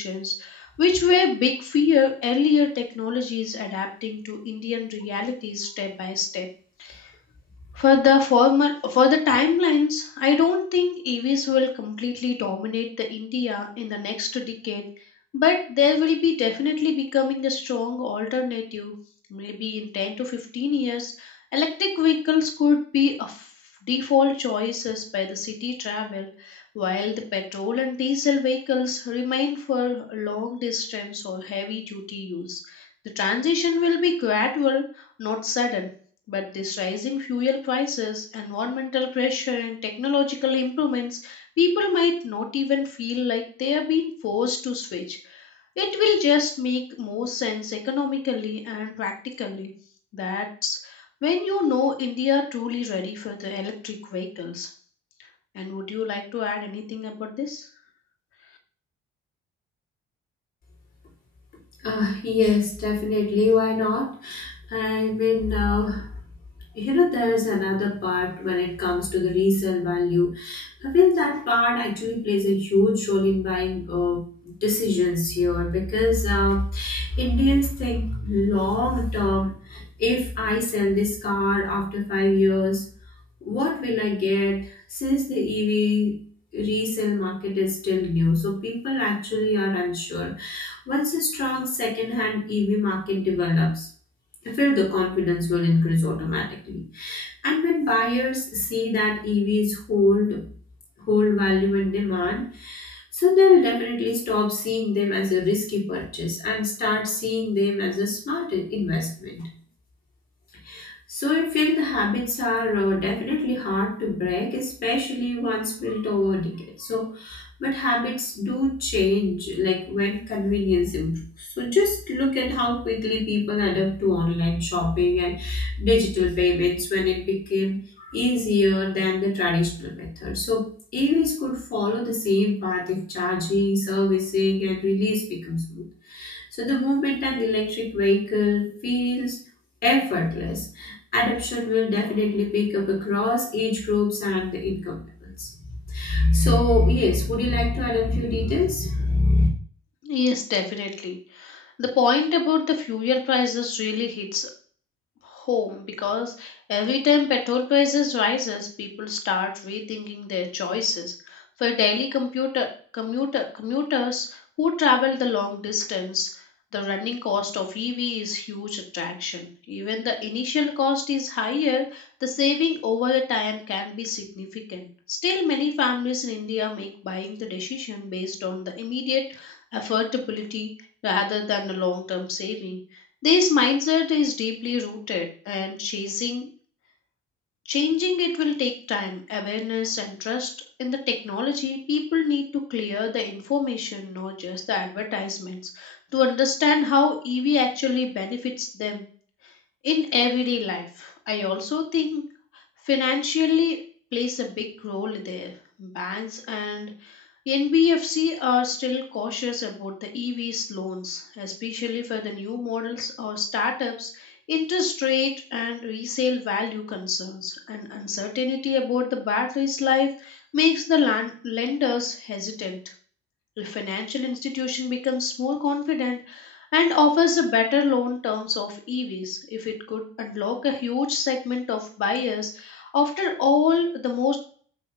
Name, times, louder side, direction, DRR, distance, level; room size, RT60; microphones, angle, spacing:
voice 1, 0.0-6.5 6.8-7.1 7.7-14.8 15.3-18.9 19.3-23.5 23.8-32.9 33.2-35.9 36.3-45.5 45.8-49.1 49.4-49.7 50.1-54.7 55.5-57.7 150.0-154.5 155.2-162.7 162.9-166.3 166.7-180.7 181.0-186.5 187.7-190.5 190.8-192.4 192.7-199.0 199.4-199.5 199.8-202.2 202.5-203.8 204.1-205.5 205.8-222.8 223.6-234.4, left 6 dB, 80° left, 4 dB, 2.2 m, -25 dB
voice 2, 61.8-66.1 66.7-82.9 83.4-86.2 86.5-93.9 94.4-100.4 101.1-109.5 110.6-139.4 139.8-145.5 145.9-149.5, left 3 dB, 45° left, 0 dB, 4.2 m, -24 dB
7.7 x 6.8 x 5.7 m, 0.43 s
cardioid pair, 165°, 21 cm